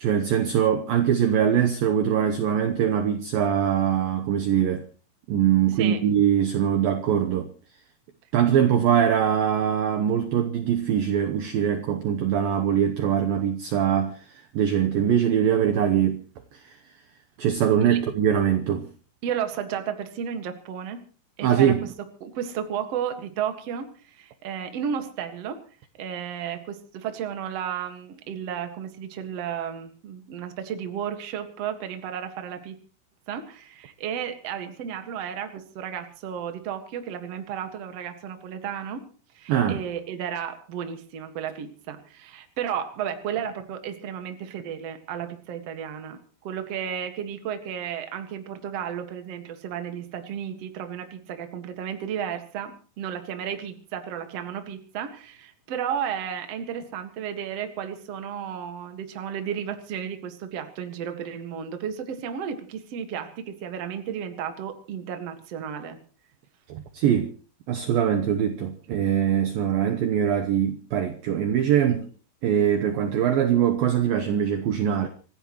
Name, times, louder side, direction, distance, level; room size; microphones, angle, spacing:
voice 1, 0.0-4.9 5.3-7.5 8.3-14.2 14.5-16.2 16.6-16.7 17.4-18.9 21.4-21.9 39.5-39.8 66.7-67.3 67.7-72.0 72.4-75.1, right 9 dB, 80° right, 2.1 m, -22 dB
voice 2, 19.2-21.0 21.4-21.9 22.2-25.6 26.0-32.8 33.3-39.0 39.3-66.0 71.9-72.0, right 8 dB, 55° right, 1.8 m, -33 dB
27.5 x 15.0 x 3.1 m
omnidirectional pair, 5.5 m